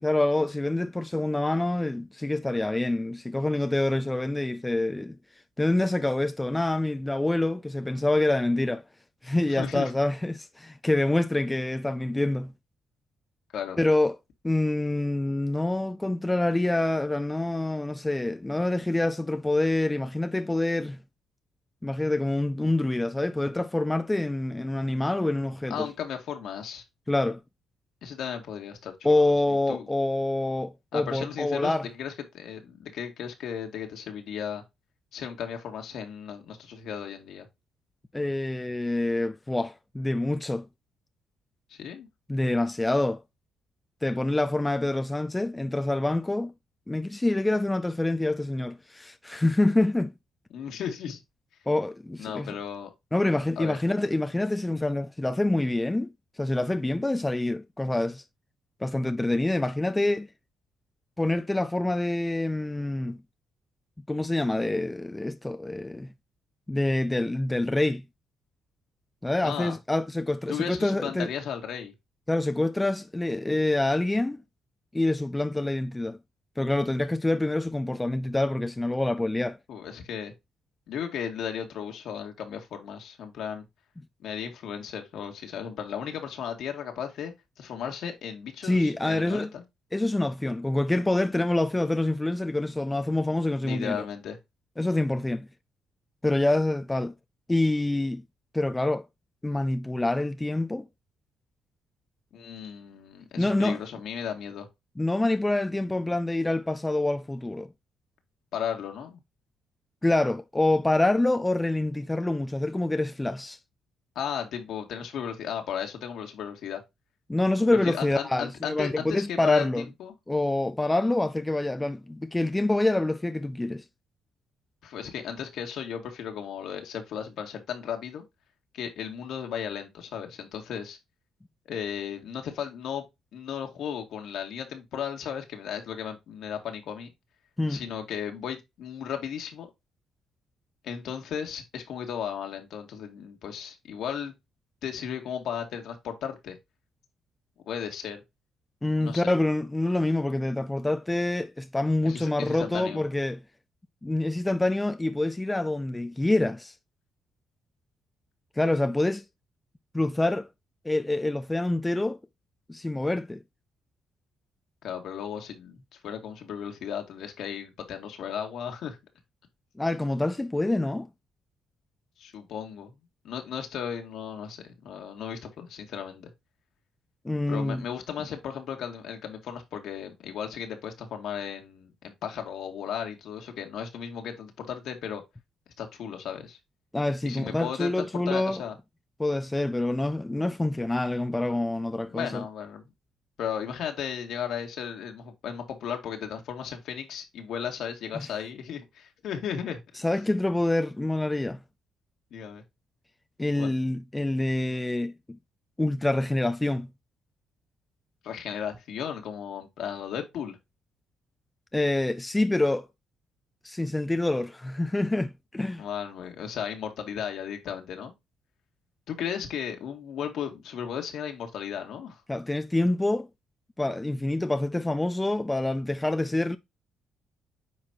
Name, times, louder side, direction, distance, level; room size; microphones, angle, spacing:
voice 1, 0.0-5.2 5.6-8.8 9.2-12.5 13.8-14.2 14.4-21.0 21.8-25.9 27.1-27.4 29.0-31.9 38.1-40.7 42.3-43.2 44.0-46.5 46.9-50.1 51.7-52.6 53.1-56.1 56.4-58.2 58.8-60.3 61.2-63.2 64.1-66.1 66.7-68.0 69.2-71.4 72.3-74.4 74.9-76.2 76.6-79.6 88.6-89.5 89.9-94.0 94.8-95.5 96.2-97.1 97.5-98.2 98.5-99.0 99.4-100.8 103.4-103.8 105.0-107.7 110.0-113.6 117.3-119.9 120.3-123.8 137.6-137.9 148.8-153.4 154.0-156.7 158.6-159.2 159.9-160.5 160.8-162.2 162.7-163.4 169.8-171.1 177.2-177.9 186.9-188.6 189.2-192.5 198.1-198.2 199.9-201.6 203.4-205.4 205.8-206.9 211.7-212.9 213.6-215.8 222.3-223.3 223.8-226.6, left 2 dB, 15° left, 0.6 m, -26 dB
voice 2, 9.5-9.9 13.5-13.8 25.7-26.8 28.0-29.3 29.7-29.9 30.9-34.6 35.1-37.5 41.7-42.1 50.5-51.2 52.2-52.9 53.6-53.8 69.4-69.8 70.5-71.9 79.7-80.3 80.9-83.6 84.2-87.3 87.6-89.6 93.6-94.4 102.3-104.7 108.5-109.2 114.2-116.8 117.8-120.2 124.8-128.2 128.7-131.0 131.7-133.0 133.3-137.1 137.7-139.7 140.8-144.3 144.8-146.6 147.7-148.2 149.0-149.3 152.0-153.0 164.8-169.0 172.2-173.0 173.2-176.3 177.5-185.2 185.8-186.6 187.2-188.8 192.1-192.9 193.4-199.8 202.3-202.6 203.6-203.7 208.2-210.6 215.8-218.1 219.1-222.1, left 8 dB, 75° left, 2.1 m, -35 dB
9.6 x 4.2 x 2.8 m
cardioid pair, 90°, 0 cm